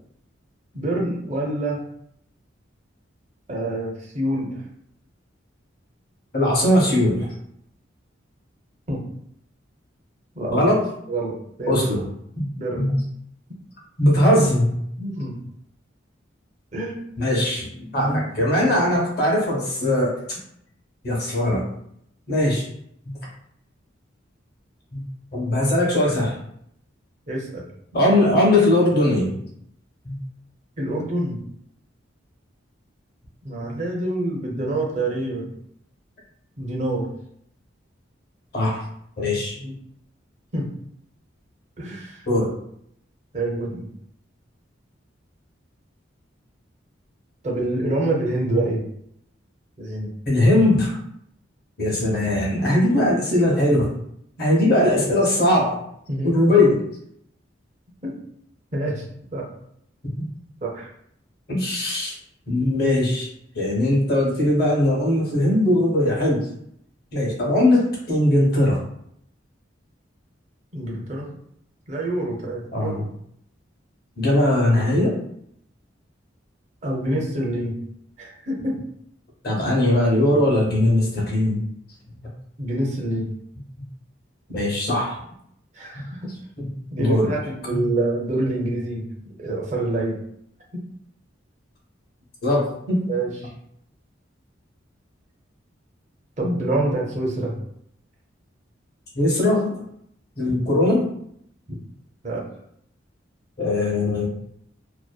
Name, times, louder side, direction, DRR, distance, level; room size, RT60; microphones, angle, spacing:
voice 1, 0.7-1.8 3.5-4.6 8.9-9.0 10.4-10.7 11.1-11.9 12.6-12.9 15.0-15.4 16.7-17.0 18.2-18.3 27.3-27.6 30.8-31.4 33.4-35.5 36.6-37.1 39.6-39.7 40.5-40.7 41.8-42.3 43.3-43.9 47.4-48.8 49.8-50.1 56.1-56.4 58.0-58.1 58.7-59.0 59.3-59.5 60.6-60.9 70.7-71.3 71.9-73.0 76.8-77.8 78.2-78.8 82.6-83.3 85.7-86.3 86.9-89.0 89.4-90.2 90.7-90.8 93.1-93.3 96.4-97.5 102.2-102.4, right 1 dB, 35° right, -2 dB, 0.5 m, -26 dB
voice 2, 6.3-7.3 10.5-10.8 11.7-12.0 12.4-12.5 12.8-13.0 14.0-14.8 17.2-20.4 21.0-21.7 22.3-22.7 23.1-23.2 24.9-25.0 25.3-26.4 27.9-29.3 30.0-30.2 38.5-38.8 39.2-39.7 42.3-42.5 50.3-51.0 51.8-53.9 54.4-55.8 56.2-56.8 60.2-60.3 61.5-62.2 62.5-63.3 63.5-66.5 67.1-68.8 72.7-73.0 74.2-75.2 79.4-81.6 84.5-85.2 86.0-86.1 86.6-86.7 86.9-87.3 87.7-87.8 92.4-93.1 99.1-99.8 100.4-101.1 103.6-104.3, left 1 dB, 50° left, -3 dB, 0.8 m, -20 dB
2.6 x 2.1 x 2.2 m, 0.71 s
head